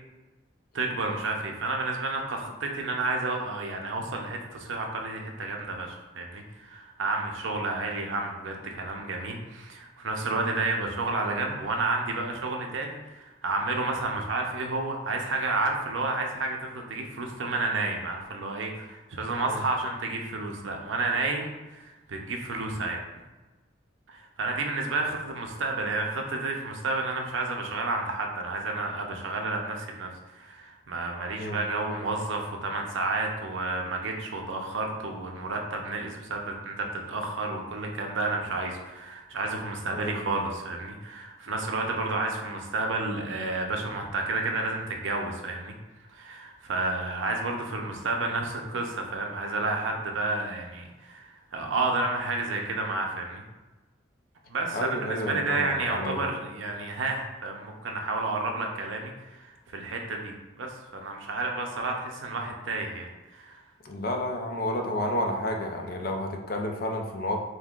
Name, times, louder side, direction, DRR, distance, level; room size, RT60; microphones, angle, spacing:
voice 1, 0.7-23.0 24.1-45.7 46.1-53.4 54.5-63.6, right 3 dB, 80° right, 1 dB, 0.6 m, -31 dB
voice 2, 54.7-56.3 63.8-67.4, left 1 dB, 50° left, 2 dB, 0.5 m, -31 dB
5.4 x 2.8 x 2.4 m, 1.2 s
head